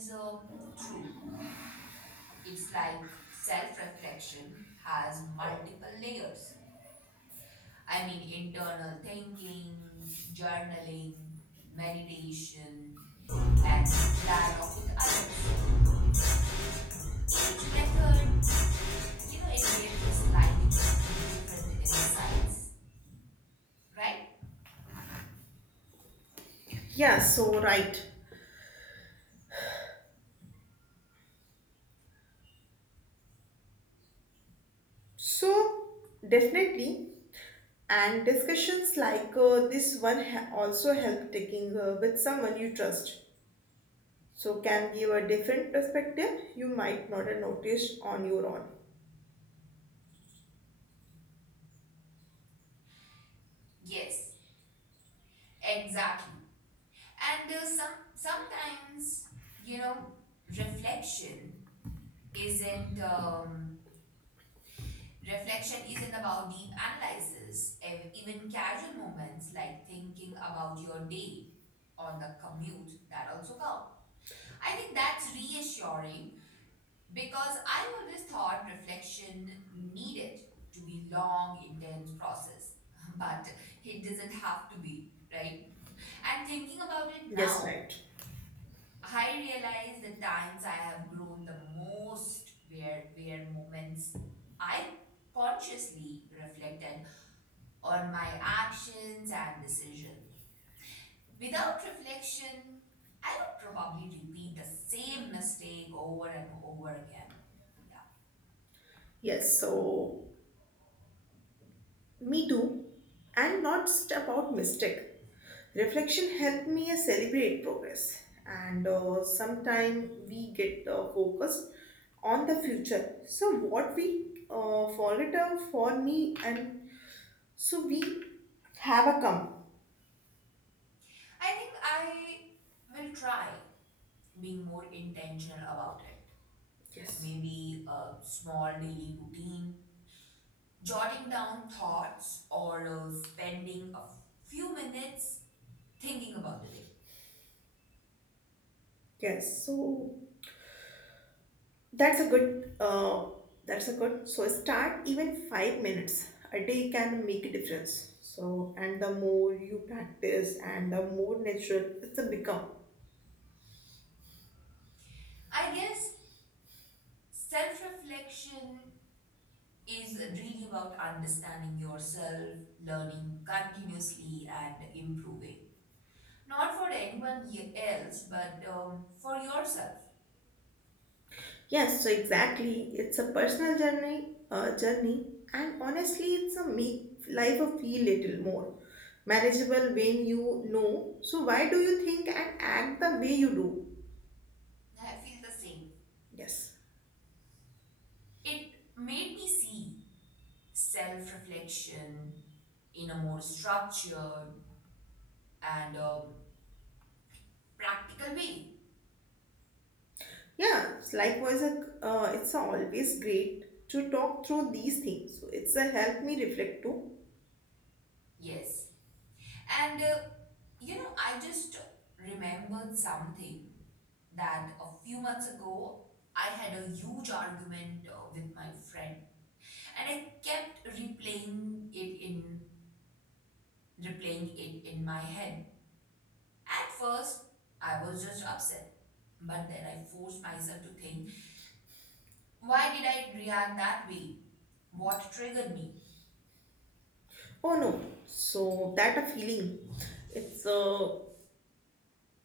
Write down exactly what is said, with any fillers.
So true. It's like self reflection has multiple layers. I mean, internal thinking, journaling, meditation, and dialogue with others. Each method, you know, it really slightly different insights, right? Yeah, so right. So definitely, and discussions like uh, this one ha- also help taking uh, with someone you trust. So can give a different perspective you might not have noticed on your own. Yes, exactly. And uh, some sometimes, you know, reflection isn't um, reflection isn't about deep analysis. Ev- Even casual moments like thinking about your day on the commute that also count. I think that's reassuring because I always thought reflection needed to be long, intense process, but it doesn't have to be, right? And thinking about it Yes, now, right. I realize the times I have grown the most were were moments I consciously reflected on my actions and decision. Without reflection, I would probably repeat the same mistake over and over again. Yeah. Yes, so me too. And not just about mistake. Reflection helped me uh, celebrate progress. And uh, sometimes we get uh, focused on the future. So what we uh, forget uh, for me and so we have a come. I think I will try being more intentional about it. Yes. Maybe a small daily routine, jotting down thoughts, or uh, spending a few minutes thinking about the day. Yes. So that's a good uh, that's a good so start even five minutes a day can make a difference. So and the more you practice and the more natural it's a become. I guess self reflection is really about understanding yourself, learning continuously, and improving. Not for anyone ye- else, but um, for yourself. Yes, so exactly. It's a personal journey, uh, journey, and honestly, it's a make life a feel little more manageable when you know. So why do you think and act the way you do? I feel the same. Yes, It made me see self reflection in a more structured and um, practical way. yeah. It's likewise, a, uh, it's always great to talk through these things. So it's a help me reflect too. Yes. And, uh, you know, I just remembered something that a few months ago I had a huge argument uh, with my friend, and I kept replaying it in replaying it in my head. At first, I was just upset, but then I forced myself to think, why did I react that way? What triggered me? Oh no, so that a feeling. It's uh,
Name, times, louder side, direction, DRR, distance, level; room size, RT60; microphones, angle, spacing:
voice 1, 0.0-0.5 0.8-1.1 2.4-6.5 7.4-11.3 11.7-13.0 13.2-15.5 17.3-18.3 19.2-22.6 23.9-24.2 51.1-51.2 52.9-53.2 53.8-54.2 55.3-56.4 56.9-59.2 59.6-60.1 60.5-61.6 62.3-63.7 64.6-71.4 72.0-73.9 74.2-76.6 77.1-80.4 80.7-82.6 82.9-85.0 85.3-85.6 86.0-87.7 89.0-94.1 94.6-94.9 95.3-97.3 97.8-100.2 100.8-101.1 101.4-102.8 103.2-107.3 107.9-108.0 131.0-132.4 132.9-133.6 134.3-136.1 137.1-139.8 140.1-140.3 140.8-144.1 144.5-145.3 146.0-146.8 164.2-164.3 165.0-166.1 167.3-168.9 169.9-175.6 176.2-180.0 194.9-195.9 196.5-196.7 198.4-198.7 199.0-199.9 200.7-202.3 202.9-204.5 205.6-206.4 207.3-207.4 207.8-208.6 212.6-212.7 218.4-218.8 219.4-220.4 220.8-221.9 222.2-223.7 224.3-226.0 226.3-229.1 229.6-232.6 234.0-235.6 236.7-237.4 237.8-238.9 239.4-241.7 242.6-244.3 244.9-245.9 250.3-250.6, right 2 dB, 70° right, -8 dB, 0.7 m, -38 dB
voice 2, 0.5-2.7 3.4-3.5 5.4-5.6 6.7-6.8 10.1-10.3 16.2-16.4 24.9-25.2 26.4-28.1 28.3-29.1 29.5-30.0 35.2-35.8 36.2-37.0 37.3-37.5 37.9-43.2 44.4-48.7 64.8-64.9 74.3-74.5 87.3-87.8 88.3-88.4 109.2-110.2 112.2-112.8 113.3-115.0 115.4-121.9 122.2-124.2 124.5-127.2 127.6-128.2 128.7-129.5 136.9-137.3 147.2-147.3 149.2-150.1 150.4-151.1 151.9-153.3 153.7-161.9 162.1-162.6 163.9-164.0 181.3-193.8 196.4-196.7 210.2-213.5 213.9-217.0 241.5-241.7 247.3-251.2, equal, 10° right, 2 dB, 0.3 m, -31 dB
sound 1, 13.3-22.4, equal, 75° left, 0.8 m, -27 dB
2.6 x 2.4 x 2.9 m, 0.65 s
head